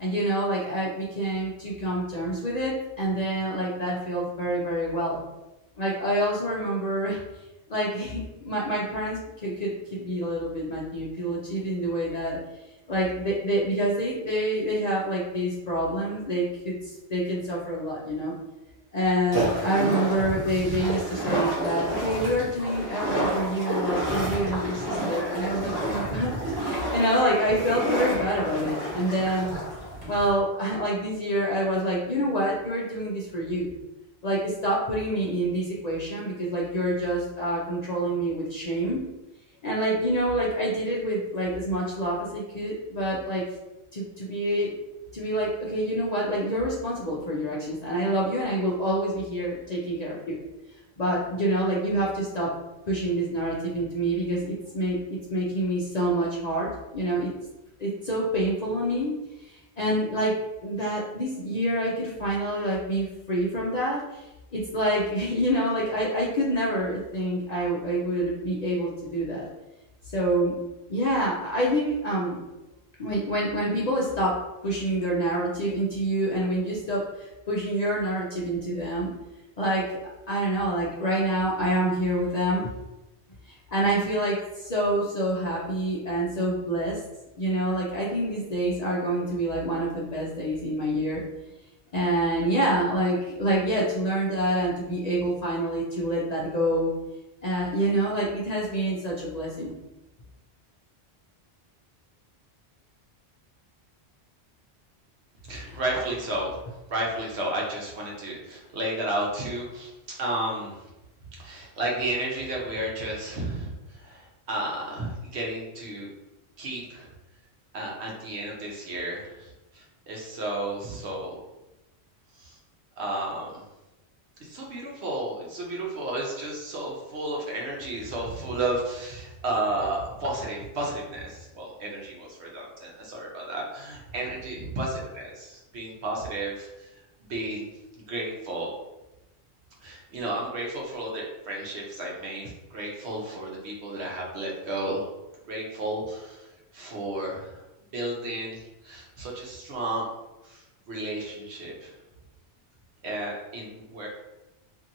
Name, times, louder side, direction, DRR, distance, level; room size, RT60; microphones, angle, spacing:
voice 1, 0.0-5.2 5.8-7.2 7.7-12.4 12.9-18.3 18.9-29.5 30.1-33.8 34.2-39.0 39.6-43.4 43.9-44.7 45.1-50.4 51.0-52.5 52.9-57.3 57.8-59.1 59.4-60.3 60.6-69.5 70.1-70.6 70.9-72.4 73.0-74.3 74.6-79.1 79.6-79.8 80.3-82.7 83.5-87.0 87.4-91.2 91.9-96.9 97.4-99.8 105.5-105.8, right 1 dB, 55° left, -4 dB, 0.5 m, -27 dB
sound 1, 19.3-30.3, right 1 dB, 25° right, 0.8 m, -30 dB
voice 2, 105.5-106.6 106.9-110.8 111.3-116.1 116.6-117.1 117.7-121.4 122.4-122.6 123.0-123.6 124.4-136.9 137.3-137.7 138.0-138.7 139.8-145.1 145.5-146.5 146.7-147.6 147.9-150.1 150.4-151.9 153.0-154.1, right 1 dB, 70° right, -2 dB, 1.0 m, -32 dB
2.8 x 2.6 x 2.5 m, 0.99 s
omnidirectional pair, 1.1 m